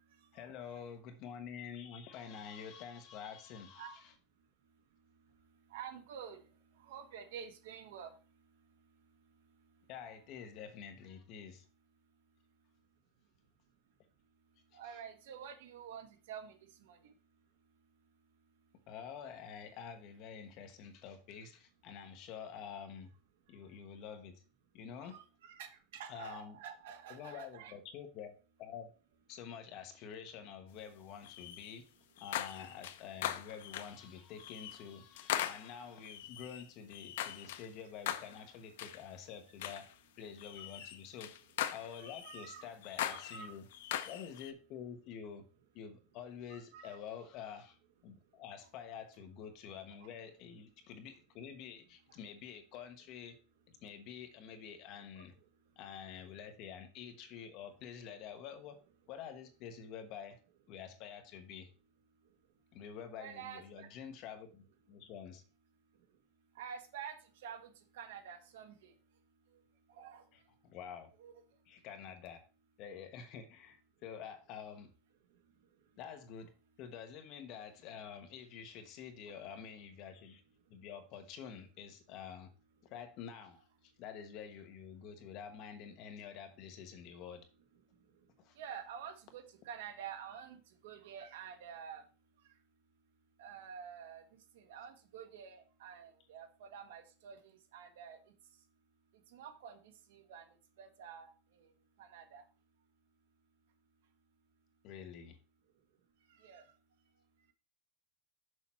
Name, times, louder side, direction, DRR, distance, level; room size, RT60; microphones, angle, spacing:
voice 1, 0.3-4.1 9.9-11.7 14.7-15.0 18.9-23.1 23.5-24.4 24.7-25.2 26.1-26.6 27.1-28.9 29.3-31.9 32.2-39.9 40.2-41.3 41.7-43.7 44.0-45.5 45.7-47.8 48.0-53.4 53.8-55.3 55.8-58.8 59.1-60.4 60.7-61.7 62.7-65.4 70.3-71.1 71.6-72.4 72.8-74.9 76.0-76.5 76.8-80.4 80.7-82.5 82.9-87.5 88.4-88.6 104.8-105.4, left 7 dB, 35° left, 7 dB, 1.1 m, -48 dB
voice 2, 5.7-6.4 6.9-8.1 14.7-16.6 16.9-17.0 25.1-27.7 40.6-40.7 42.0-42.6 43.1-43.5 46.5-47.0 55.2-55.3 63.2-63.9 66.6-67.2 67.4-68.7 70.0-70.2 71.2-71.3 88.6-90.6 90.8-92.0 93.4-94.2 94.6-98.2 99.3-99.8 100.1-100.4 100.8-101.3 102.0-102.4 106.4-106.6, right 8 dB, 80° right, 7 dB, 1.4 m, -48 dB
sound 1, 31.2-31.7 32.2-34.0 34.4-34.8 35.2-37.7 38.1-38.4 38.8-39.0 39.6-39.9 40.4-42.4 42.8-44.5, left 12 dB, 80° left, 0.7 m, -40 dB
6.4 x 6.0 x 4.3 m, 0.35 s
supercardioid pair, 175°, 0 cm